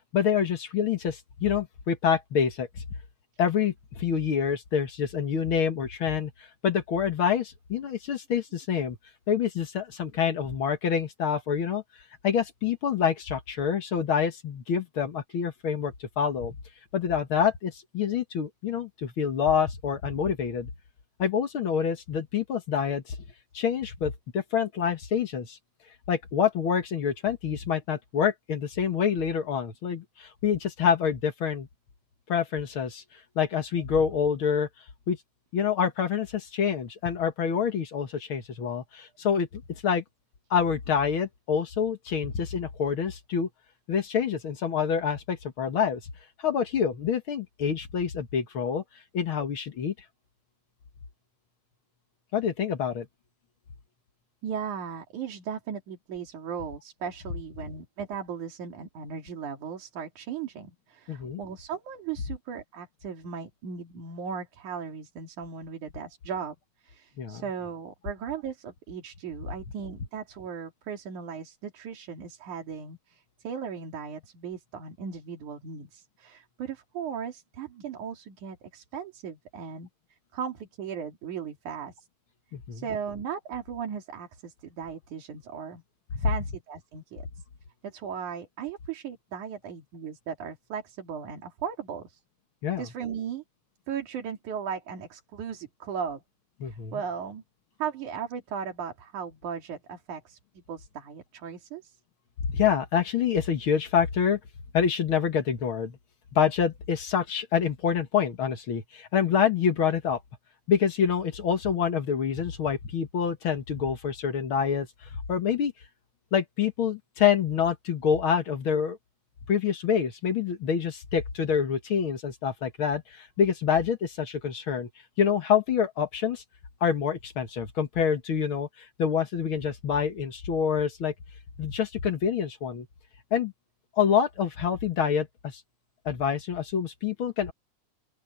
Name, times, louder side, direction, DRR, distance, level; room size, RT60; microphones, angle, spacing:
voice 1, 0.1-2.7 3.4-9.0 9.3-11.8 12.2-16.6 16.9-20.7 21.2-23.2 23.5-25.6 26.1-31.7 32.3-33.0 33.4-34.7 35.1-35.2 35.5-40.0 40.5-43.5 43.9-46.0 46.4-48.8 49.1-49.9 52.3-53.1 61.1-61.4 67.2-67.4 82.5-82.8 92.6-92.9 96.6-97.0 102.5-104.4 104.7-106.0 106.3-110.2 110.7-114.9 115.3-115.7 116.3-119.0 119.5-124.9 125.2-126.4 126.8-131.1 131.6-132.9 133.3-133.5 134.0-135.6 136.1-137.5, left 7 dB, 50° left, 2.0 m, -26 dB
voice 2, 54.4-66.5 66.8-81.9 82.7-85.8 86.2-87.2 87.8-92.2 92.8-93.4 93.9-96.2 96.6-97.4 97.8-102.0, right 7 dB, 85° right, 4.0 m, -37 dB
open air
omnidirectional pair, 3.4 m